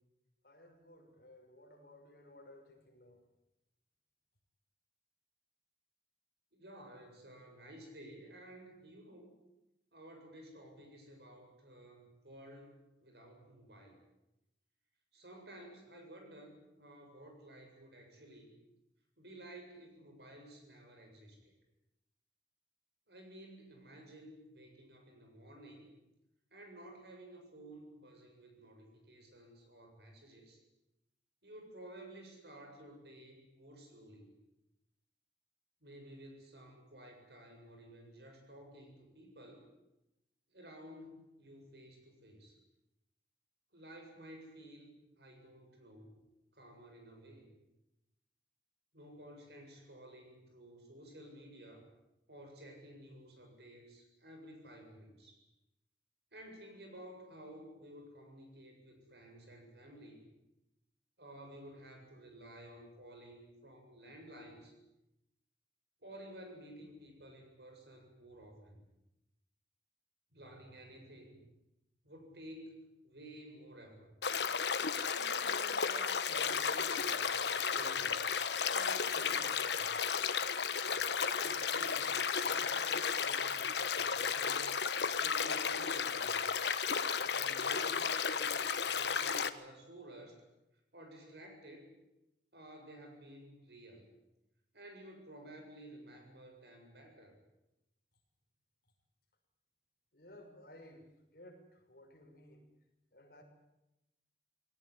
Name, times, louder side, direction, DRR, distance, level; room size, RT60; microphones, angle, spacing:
voice 1, 0.4-3.2 100.1-102.6 103.1-103.4, left 1 dB, 55° left, 2 dB, 6.0 m, -57 dB
voice 2, 6.5-9.3 9.9-14.0 15.1-18.5 19.2-21.5 23.1-25.9 26.5-30.6 31.4-34.4 35.8-39.7 40.5-42.6 43.7-46.2 46.5-47.5 48.9-51.9 52.3-55.4 56.3-60.2 61.2-64.7 66.0-68.8 70.3-71.4 72.0-74.1 75.1-78.3 78.7-79.9 81.4-84.7 85.2-86.5 87.3-90.4 90.9-91.9 92.5-94.1 94.7-97.4, right 1 dB, 70° right, 3 dB, 7.5 m, -53 dB
sound 1, 74.2-89.5, left 6 dB, 80° left, 1.3 m, -34 dB
21.5 x 18.5 x 10.0 m, 0.91 s
head